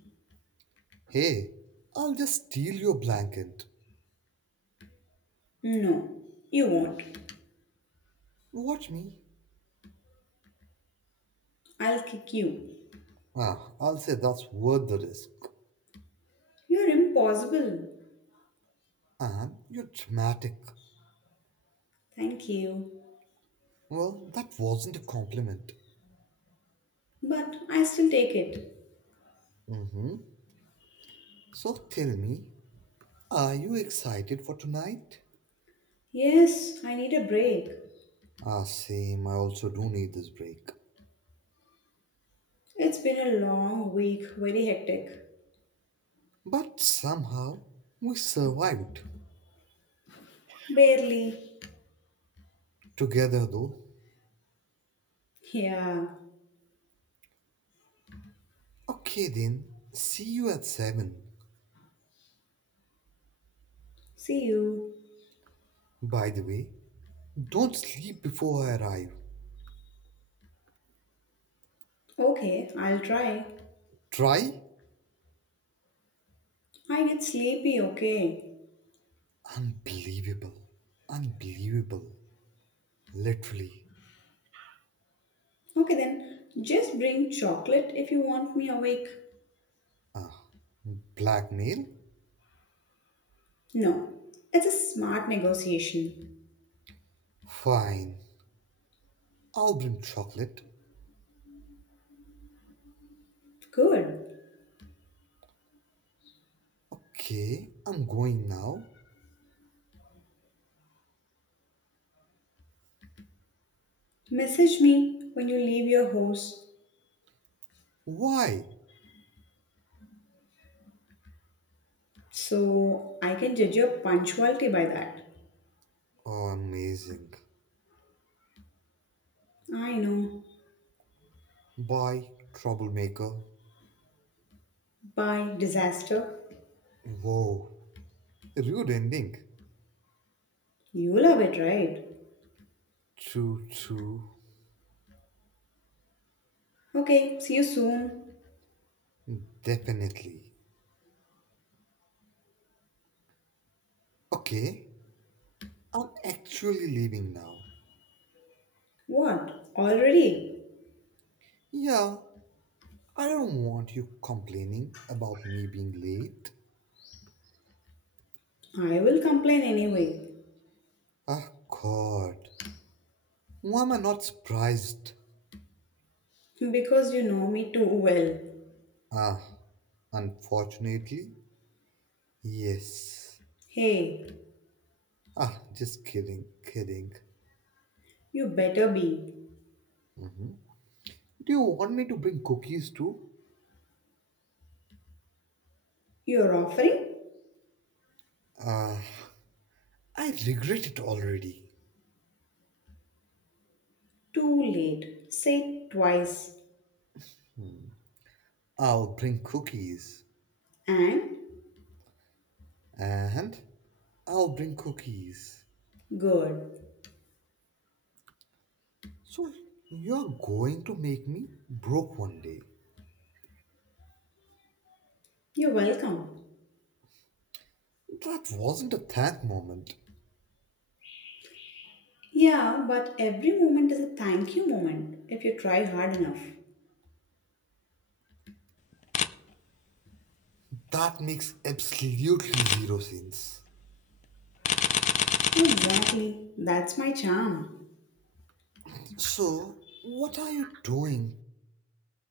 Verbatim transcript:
Hey, I'll just steal your blanket. No, you won't. Watch me. I'll kick you. Ah, I'll say that's worth the risk. You're impossible. And you're dramatic. Thank you. Well, that wasn't a compliment. But I still take it. Mm-hmm. So tell me, are you excited for tonight? Yes, I need a break. Ah, same. I also do need this break. It's been a long week, very hectic. But somehow, we survived. Barely. Together, though. Yeah. Okay, then. See you at seven. See you. By the way, don't sleep before I arrive. Okay, I'll try. Try? I get sleepy, okay? Unbelievable. Unbelievable. Literally. Okay then, just bring chocolate if you want me awake. Ah, blackmail? No, it's a smart negotiation. Fine. I'll bring chocolate. Good. Okay, I'm going now. Message me when you leave your house. Why? So I can judge your punctuality by that. Oh, amazing. I know. Bye, troublemaker. By disaster. Whoa, rude ending. You love it, right? True, true. Okay, see you soon. Definitely. Okay, I'm actually leaving now. What? Already? Yeah, I don't want you complaining about me being late. I will complain anyway. Ah, God. Why am I not surprised? Because you know me too well. Ah, unfortunately, yes. Hey, Ah, just kidding, kidding. you better be. Do you want me to bring cookies too? You're offering? Ah, I regret it already. Too late. Say it twice. I'll bring cookies. And? And I'll bring cookies. Good. So you're going to make me broke one day. You're welcome. That wasn't a thank moment. Yeah, but every moment is a thank you moment if you try hard enough. That makes absolutely zero sense. Exactly. That's my charm. So, what are you doing?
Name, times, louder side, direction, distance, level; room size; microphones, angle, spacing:
voice 1, 1.1-1.5 1.9-3.5 8.5-9.1 13.3-15.5 19.2-20.6 23.9-25.6 29.7-30.2 31.5-32.4 33.3-35.2 38.4-40.6 46.5-47.6 48.0-49.0 50.5-50.8 53.0-53.8 58.9-59.7 59.9-61.2 66.0-66.7 67.4-69.1 74.1-74.6 79.4-80.5 81.1-82.1 83.1-83.8 84.5-84.7 90.1-90.4 90.8-91.9 97.5-98.2 99.5-100.5 107.1-108.9 118.1-118.7 126.3-127.3 131.8-132.3 132.5-133.5 137.0-137.7 138.6-139.4 143.2-144.3 149.3-150.4 154.3-154.8 155.9-157.6 161.7-162.2 163.2-166.3 171.3-172.4 173.6-175.1 179.1-179.5 180.1-181.3 182.4-183.4 185.4-187.1 190.2-190.6 191.1-191.2 191.5-193.2 198.6-199.3 200.1-201.6 207.2-207.9 208.8-210.2 213.0-213.6 214.3-215.6 219.3-219.6 219.9-222.6 227.5-227.6 228.1-229.9 240.7-243.6 248.8-249.7 250.0-251.4, right 6 dB, 65° right, 0.3 m, -31 dB
voice 2, 5.6-6.1 6.5-7.1 11.8-12.6 16.7-17.9 22.2-22.9 27.2-28.6 36.1-37.7 42.8-45.1 50.7-51.5 55.5-56.2 64.3-64.9 72.2-73.6 76.9-78.4 85.8-89.1 93.7-94.1 94.5-96.2 101.5-101.6 103.7-104.2 114.3-116.6 122.3-125.2 129.7-130.4 135.2-136.4 140.9-142.0 146.9-148.2 159.1-160.5 168.7-170.3 176.6-178.5 183.7-184.2 188.3-189.3 196.3-197.1 204.3-205.1 205.4-206.5 210.9-211.4 216.1-216.7 225.6-226.3 231.0-231.9 232.3-236.5 245.5-247.7, left 2 dB, 65° left, 1.0 m, -26 dB
sound 1, 239.1-239.3 242.5-242.8 244.6-246.1, left 8 dB, 40° left, 0.4 m, -25 dB
20.0 x 6.8 x 3.5 m
head